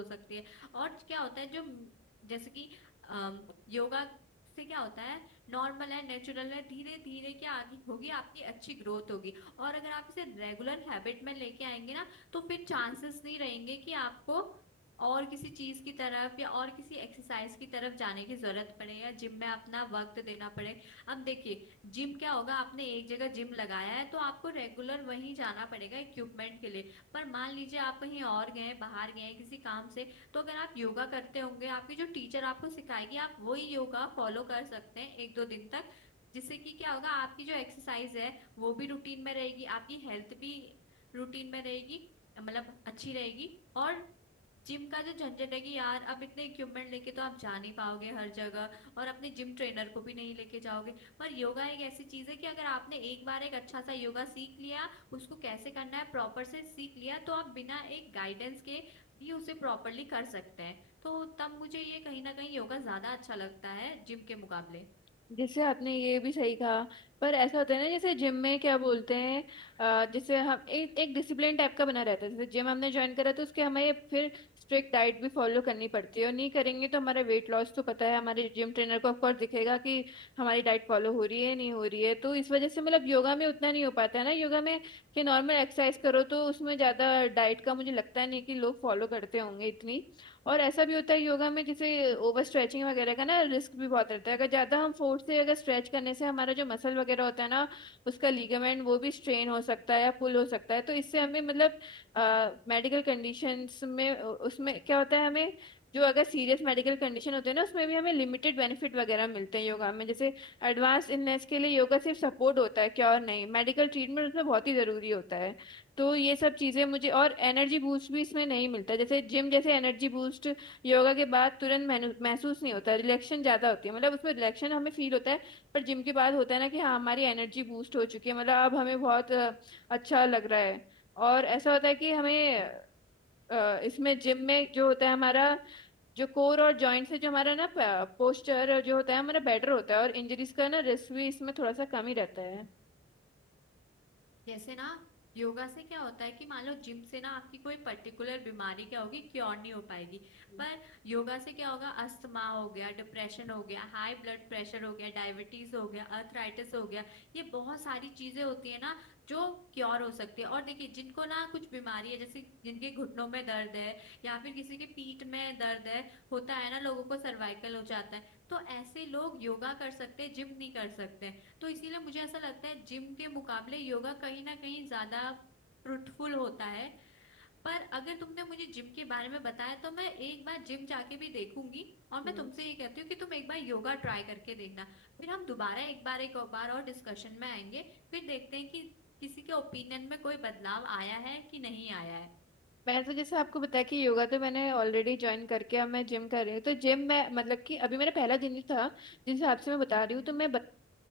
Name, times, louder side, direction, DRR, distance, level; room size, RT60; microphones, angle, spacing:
voice 1, 0.0-1.9 2.2-4.2 4.6-5.2 5.5-14.4 15.0-36.1 36.3-40.7 41.1-42.0 42.4-43.5 43.7-44.0 44.7-60.7 61.0-64.9 144.5-145.0 145.3-168.2 168.5-175.3 175.8-181.8 182.1-187.8 188.1-188.9 189.2-192.3 199.9-200.4, left 4 dB, 85° left, 11 dB, 1.1 m, -39 dB
voice 2, 65.3-74.4 74.7-130.8 131.2-132.8 133.5-135.9 136.2-142.7 150.5-150.6 182.2-182.5 192.9-200.6, left 3 dB, 25° left, 18 dB, 0.4 m, -30 dB
12.0 x 8.4 x 5.7 m, 0.42 s
head